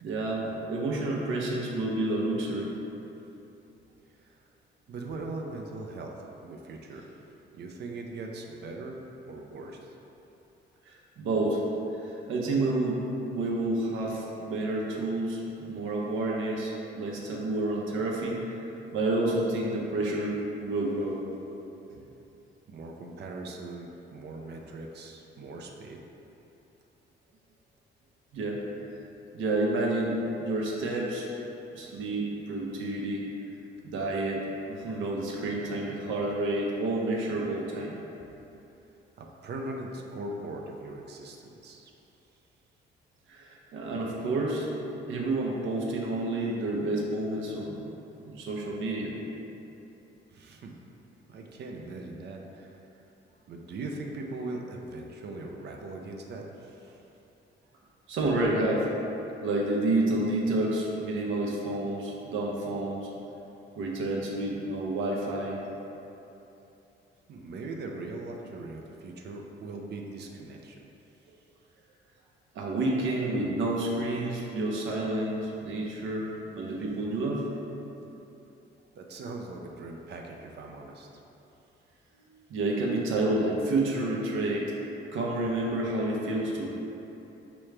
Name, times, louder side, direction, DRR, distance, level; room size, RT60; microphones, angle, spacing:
voice 1, 0.0-2.7 10.9-11.6 12.0-18.6 18.9-21.2 28.3-28.6 29.3-31.3 31.7-33.2 33.8-37.9 43.3-44.7 45.1-47.9 48.2-49.1 58.1-58.9 59.4-63.1 63.8-65.6 72.5-77.5 82.5-84.7 85.1-86.6, right 2 dB, 80° right, -2 dB, 0.8 m, -29 dB
voice 2, 4.9-7.1 7.5-9.0 9.3-10.0 22.7-26.0 39.2-41.9 50.3-50.8 51.3-52.8 53.5-57.0 67.3-70.8 78.9-81.1, right 2 dB, 60° right, 1 dB, 0.5 m, -40 dB
4.8 x 3.0 x 3.3 m, 3.0 s
cardioid pair, 90°, 20 cm